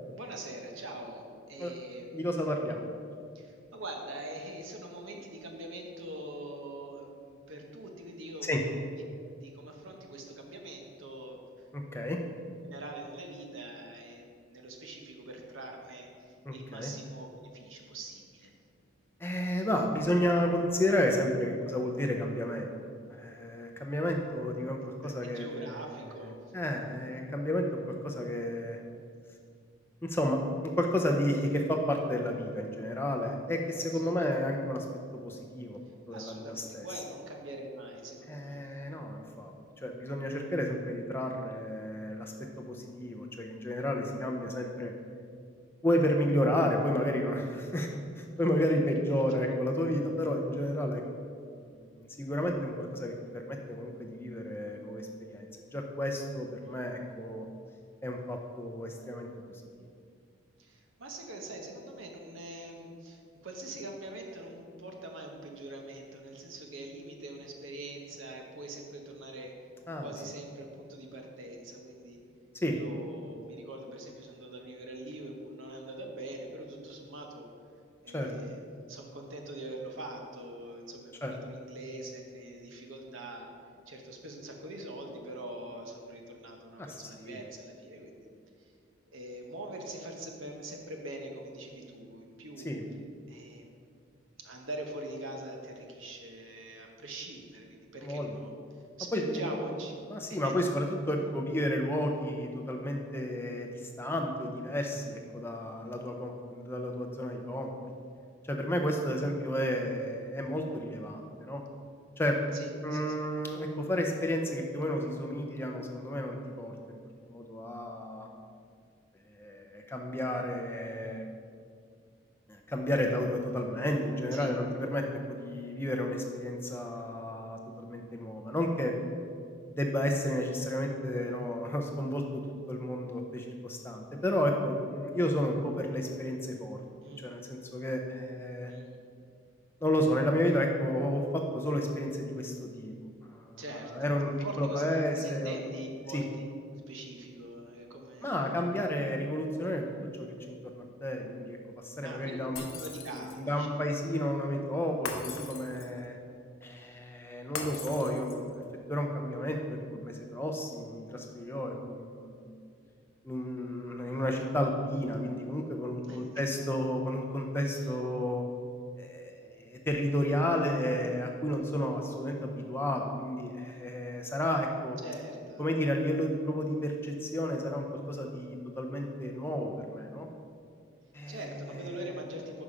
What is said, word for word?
Buonasera, ciao. Di Ehm, cosa parliamo? ma guarda, eh, sono momenti di cambiamento per tutti, quindi io volevo Sì, chiederti come affronti questo cambiamento okay, in generale nella vita e nello specifico per trarne il okay. massimo beneficio possibile. Eh, va, bisogna considerare sempre che cosa vuol dire cambiamento. Ehm, cambiamento dico è un Per qualcosa te geografico, che eh, cambiamento è qualcosa che insomma, un qualcosa di che fa parte della vita in generale e che secondo me è anche un aspetto positivo appunto della vita assolutamente, guai a stessa. non cambiare mai secondo me. Eh, no, infatti, cioè bisogna cercare sempre di trarre l'aspetto positivo, cioè che in generale si cambia sempre vuoi per migliorare, poi magari no poi magari peggiora, ecco, la tua vita, però in generale, ecco, sicuramente è un qualcosa che ti permette comunque di vivere nuove esperienze. Già questo per me, ecco, è un fatto estremamente positivo. Ma seco sai, secondo me non è qualsiasi cambiamento non comporta mai un peggioramento, nel senso che al limite è un'esperienza e puoi sempre tornare Ah, quasi sì. sempre al punto di partenza. Quindi Sì, io mi ricordo per esempio sono andato a vivere a Liverpool, non è andata bene, però tutto sommato, certo, ehm, son contento di averlo fatto, insomma ho imparato certo. l'inglese, quindi le difficoltà certo ho speso un sacco di soldi, però sono ritornato una Ah, persona sì. diversa alla fine, quindi Ehm, muoversi far sep sempre bene, come dicevi tu. In più, Sì, ehm, andare fuori di casa ti arricchisce a prescindere, quindi perché voglia. no? Ma poi Spe già oggi ma sì, ma poi soprattutto, ecco, vivere luoghi totalmente distanti o diversi, ecco, dalla tua com dalla tua zona di comfort. Cioè per me questo ad esempio è è molto rilevante, no, cioè, sì, sì, sì. mhmm, ecco, fare esperienze che più o meno si somigliano, secondo me non ti porta in qualche modo a, ehm, cambiare Ehm, cambiare to totalmente, in generale Sì, non ti permette, ecco, di vivere un'esperienza totalmente nuova. Non che debba essere necessariamente, no, sconvolto tutto il mondo a te circostante, però ecco, mhmm, io sono un po' per le esperienze forti, cioè nel senso che, ehm, non lo so, nella mia vita, ecco, ho fatto solo esperienze di questo tipo. Uhm, ero certo. in un Forti piccolo cosa cosa paese intendi forti sì. nello specifico? Ehm, Ma come cambiare, rivoluzionare tutto ciò che c'è intorno a te, quindi ecco, passare ah, magari da quindi un radicali da un dici. paesino a una metropoli, così come, ehm, non lo so, io effettuerò un cambiamento, ecco, il mese prossimo, mi trasferirò, ecco, in in un in una città alpina, quindi comunque con un contesto con un contesto, ehm, territoriale a cui non sono assolutamente abituato, quindi, ehm, sarà, ecco, Certo. come dire, a livello di proprio di percezione sarà un qualcosa di totalmente nuovo per me, no, Certo, non vedo l'ora di ehm mangiarti un po'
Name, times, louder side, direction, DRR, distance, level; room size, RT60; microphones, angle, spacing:
voice 1, 0.1-2.3 3.3-9.0 9.4-11.7 12.0-12.2 12.6-18.5 25.0-26.4 33.9-34.2 36.1-38.6 48.3-48.6 49.1-49.5 60.6-69.5 70.0-72.2 72.7-77.5 78.0-83.5 83.9-88.3 89.1-92.8 93.3-93.8 94.4-98.5 99.0-99.9 100.3-100.5 112.5-113.2 124.3-124.5 137.0-137.3 138.7-139.1 143.6-148.4 152.0-153.7 166.1-166.2 175.0-175.6 181.3-182.6, right 1 dB, 80° right, 2 dB, 0.9 m, -43 dB
voice 2, 2.1-2.9 8.4-8.6 11.7-12.2 16.5-16.9 19.2-22.7 23.2-25.8 26.5-28.8 30.0-30.4 30.8-34.8 35.1-35.8 36.1-36.8 38.3-39.5 39.8-44.9 45.8-47.9 48.2-51.0 51.8-57.5 58.0-59.3 69.9-70.1 72.6-72.8 78.1-78.3 81.2-81.3 86.8-87.4 92.6-92.8 98.0-98.3 99.1-99.6 100.1-107.7 108.5-111.6 112.2-112.4 112.8-117.0 117.3-118.3 119.3-121.3 122.5-125.0 125.3-128.9 129.7-136.8 137.2-138.7 139.8-142.9 143.3-143.6 143.9-144.3 144.6-145.6 146.1-146.2 148.2-149.9 150.2-151.6 151.8-152.6 153.2-156.2 156.6-158.6 158.9-162.6 163.2-168.4 169.0-175.0 175.6-180.3 181.1-181.4, left 1 dB, 10° left, 2 dB, 0.5 m, -32 dB
Shatter, 152.6-153.5 155.1-156.0 157.6-158.6, left 5 dB, 80° left, 0.6 m, -40 dB
5.5 x 5.0 x 4.9 m, 2.3 s
head